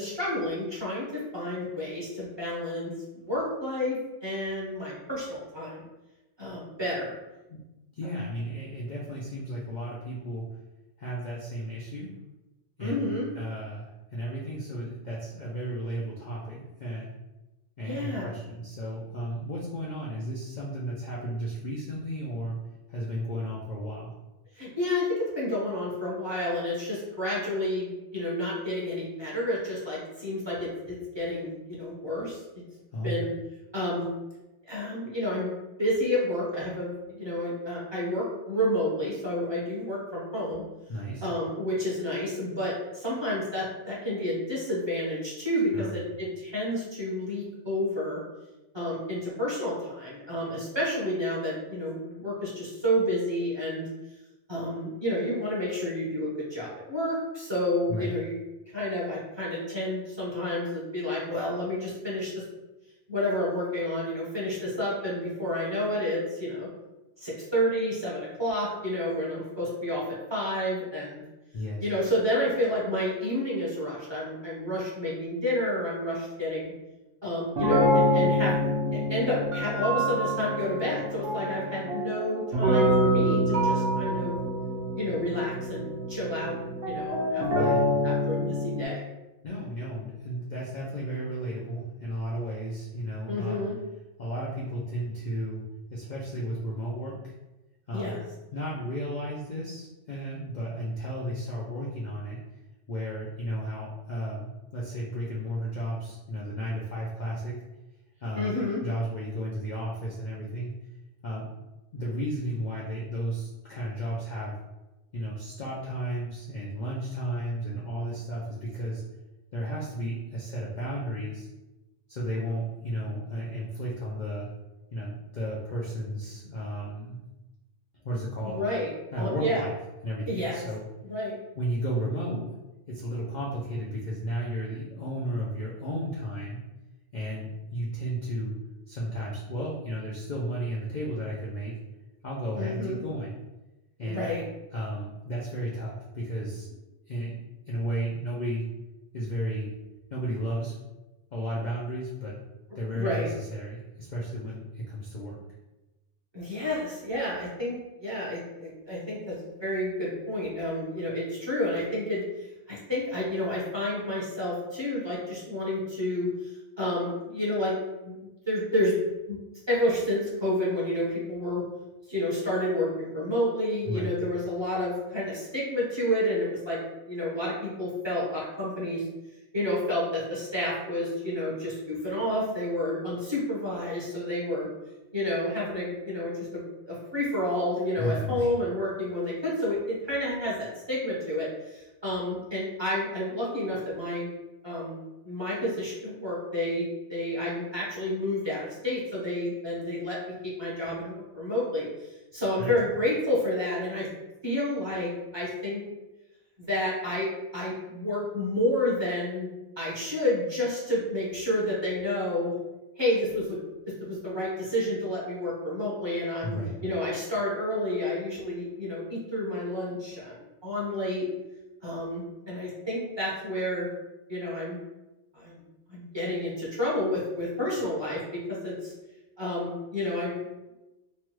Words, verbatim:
struggling trying to find ways to balance work life and my personal time um, better. Hmm. Yeah. Yeah, I think it's been going on for a while and it's just gradually, you know, not getting any better. It just like seems like it's it's getting, you know, worse. It's Oh, been um um you know, I'm busy at work. I have a, you know, I, uh, I work remotely, so I do work from home, um, which is nice. But sometimes that that can be a disadvantage too because Sure. it it tends to leak over um, into personal time, um, especially now that you know work is just so busy and um, you know you want to make sure you do a good job at work. So you Right. know you kind of I kind of tend sometimes to be like, well, let me just finish this whatever I'm working on, you know, finish this up, and before I know it, it's, you know, six thirty, seven o'clock, you know, when I'm supposed to be off at five, and, you Yes. know, so then I feel like my evening is rushed. I'm I'm rushed making dinner, I'm rushed getting, um, you know, and and have to e end up have all of a sudden it's time to go to bed, so it's like I've had no time for me to just kind of, you know, relax and chill out, you know, after Yeah. after a busy day. Mhm. um, Yes. not realize this, uh, but until they start working on it, where you know how, um, let's say brick and mortar jobs, you know, the nine to five classic, um, Mhm. jobs where you go into the office and everything. Um, the reasoning why they those kind of jobs have, you know, start times and lunch times and all this stuff is because there has to be a set of boundaries so they won't, you know, uh, inflict on the, you know, the person's, um what is it called, Right. uh, Uh, work yeah. life and everything. Yes. So Right. when you go remote, it's a little complicated because now you're the owner of your own time, and you tend to sometimes, well, you know, there's still money on the table that I could make. I'll go ahead and keep Mhm. going. And Right. um, that's very tough because in, in a way, nobody is very, nobody loves a lot of boundaries, but they're very Right. necessary, especially when it comes to work. Yes, yeah, I think yeah, I I I think that's a very good point. Um, you know, it's true, and I think it I think I you know, I find myself too, like, just wanting to, um, you know, like, there there's ever since COVID when, you know, people were, you know, started working remotely, you know, Right. there was a lot of kind of stigma to it, and it was like, you know, a lot of people felt, a lot of companies, you know, felt that the staff was, you know, just goofing off. They were unsupervised, so they were you know, having a you know, just a a free for all, you know, at Definitely. home and working when they could, so it it kinda has that stigma to it, um, and I I'm lucky enough that my, um my position at work, they they I m actually moved out of state, so they and they let me keep my job and work remotely, so I'm Nice. very grateful for that, and I feel like I think that I I work more than I should just to make sure that they know, "Hey, this was a this was the right decision to let me work remotely," and I'm Right. you know, I start early, I usually, you know, eat through my lunch, I'm on late, um, and I think that's where, you know, I'm I'm I'm getting into trouble with with personal life because it's, um, you know, I'm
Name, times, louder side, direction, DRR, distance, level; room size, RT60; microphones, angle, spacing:
voice 1, 0.0-5.8 6.4-7.1 12.8-13.3 17.8-18.2 24.6-32.4 33.0-33.3 33.7-34.1 34.7-35.5 35.8-40.6 41.2-48.2 48.7-53.9 54.5-58.3 58.7-62.4 63.1-66.7 67.2-71.2 71.8-76.7 77.2-78.6 78.9-84.3 85.0-86.6 86.9-87.8 88.0-89.0 93.3-93.7 97.9-98.2 108.3-108.8 128.4-128.9 129.2-129.6 130.3-130.6 131.0-131.4 142.6-143.0 144.0-144.5 152.9-153.3 156.3-166.5 166.8-167.8 168.0-168.2 168.5-169.0 169.3-169.4 169.7-171.6 172.1-176.8 177.1-179.0 179.5-184.7 185.1-194.3 194.6-195.0 195.2-201.9 202.3-204.1 204.4-205.8 206.6-209.5 209.8-212.5 213.0-213.6 213.9-216.5 216.8-220.3 220.6-221.3 221.8-223.9 224.3-224.8 225.3-225.6 225.9-228.9 229.4-230.4, left 1 dB, 25° right, -7 dB, 0.7 m, -30 dB
voice 2, 7.9-10.5 11.0-12.1 12.8-17.1 17.8-22.6 22.9-24.1 32.9-33.2 40.9-41.3 45.7-46.0 57.9-58.1 71.5-71.8 87.5-87.9 89.4-93.7 94.2-95.6 95.9-97.3 97.9-98.2 98.5-102.4 102.9-107.6 108.2-108.6 108.8-110.7 111.2-111.5 111.9-114.5 115.1-119.0 119.5-121.5 122.1-124.5 124.9-127.2 128.0-128.6 129.1-129.7 130.0-130.8 131.6-132.5 132.9-136.6 137.1-138.6 138.9-141.8 142.2-143.3 144.0-144.3 144.7-146.7 147.1-148.7 149.1-149.7 150.1-150.8 151.3-152.4 152.7-155.4 173.8-174.1 188.0-188.5 202.6-202.7 216.4-216.7, equal, 55° left, -5 dB, 0.5 m, -33 dB
sound 1, 77.6-88.8, equal, 60° right, 0.9 m, -26 dB
3.2 x 2.2 x 3.0 m, 1.0 s
omnidirectional pair, 1.3 m